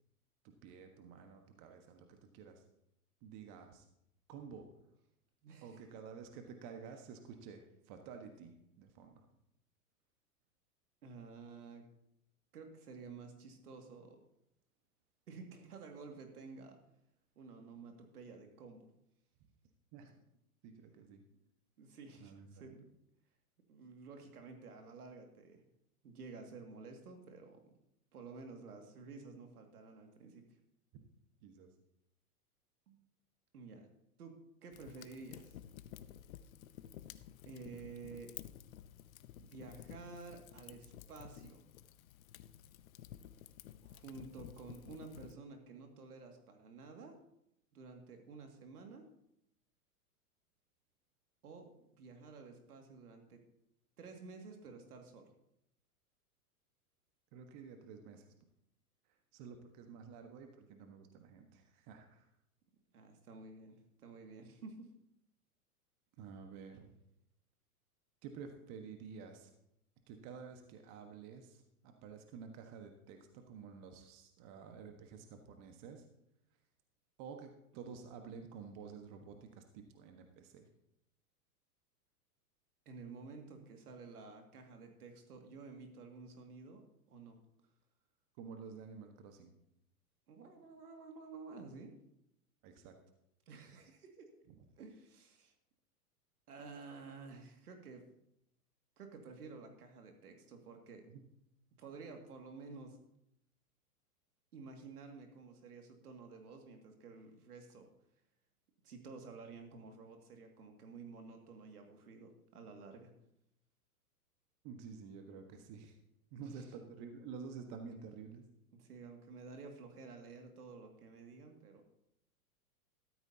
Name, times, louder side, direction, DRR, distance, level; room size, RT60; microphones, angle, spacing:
voice 1, 0.4-2.6 3.2-3.9 4.3-4.7 5.6-9.3 19.9-20.2 20.6-21.2 22.2-22.7 30.9-31.0 31.4-31.7 57.3-58.3 59.3-62.3 66.2-66.9 68.2-69.5 70.1-76.0 77.2-80.7 88.4-89.5 92.6-93.0 94.6-94.7 101.1-101.2 114.6-116.0 116.3-118.5, right 6 dB, 40° right, 5 dB, 1.4 m, -51 dB
voice 2, 5.4-5.8 11.0-11.8 12.5-14.2 15.3-16.8 17.4-18.9 21.8-22.9 23.7-25.6 26.0-27.6 28.1-30.4 32.9-33.0 33.5-33.9 34.2-34.3 34.6-35.6 37.5-38.3 39.4-41.6 43.8-47.1 47.7-49.0 51.4-53.4 54.0-55.3 62.9-64.9 82.9-86.8 87.1-87.4 90.3-91.9 93.5-94.3 94.8-95.5 96.5-98.1 99.0-101.0 101.8-103.0 104.5-107.9 108.8-113.1 116.4-116.7 118.7-121.8, right 4 dB, 75° right, 4 dB, 2.3 m, -52 dB
Fire, 34.7-45.4, left 11 dB, 65° left, 0.8 m, -53 dB
13.5 x 12.5 x 2.8 m, 0.79 s
hypercardioid pair, 110°, 46 cm